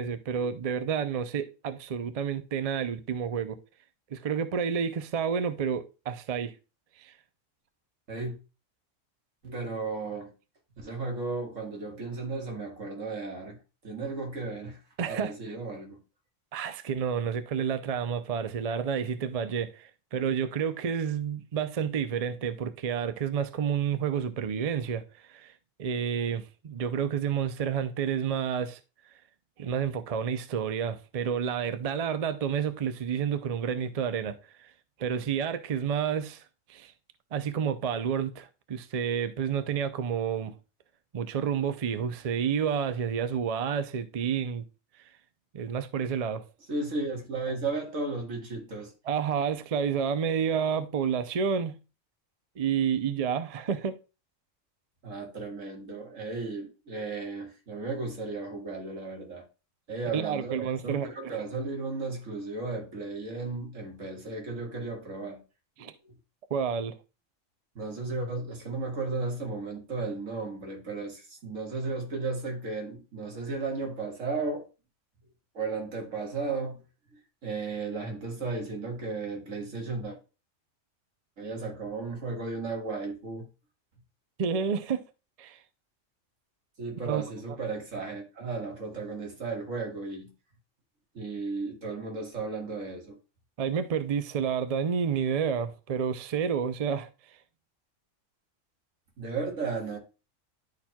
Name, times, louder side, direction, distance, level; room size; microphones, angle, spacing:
voice 1, 0.0-3.6 4.1-6.5 7.0-7.1 15.0-15.3 16.5-25.0 25.3-25.5 25.8-28.8 29.6-34.4 35.0-36.4 36.7-36.9 37.3-40.5 41.1-44.6 45.5-46.4 49.1-51.8 52.6-54.0 60.1-61.1 65.8-65.9 66.5-67.0 84.4-85.0 85.4-85.6 87.0-87.2 93.6-97.1, right 7 dB, 50° right, 0.4 m, -30 dB
voice 2, 9.4-10.3 10.8-13.6 13.8-14.8 15.1-16.0 46.7-48.9 55.0-59.5 59.9-65.4 65.8-66.2 67.8-74.7 75.5-76.8 77.1-80.2 81.4-83.5 86.8-90.3 91.1-93.2 99.2-100.0, right 3 dB, 75° right, 2.0 m, -34 dB
11.5 x 4.4 x 2.3 m
omnidirectional pair, 1.3 m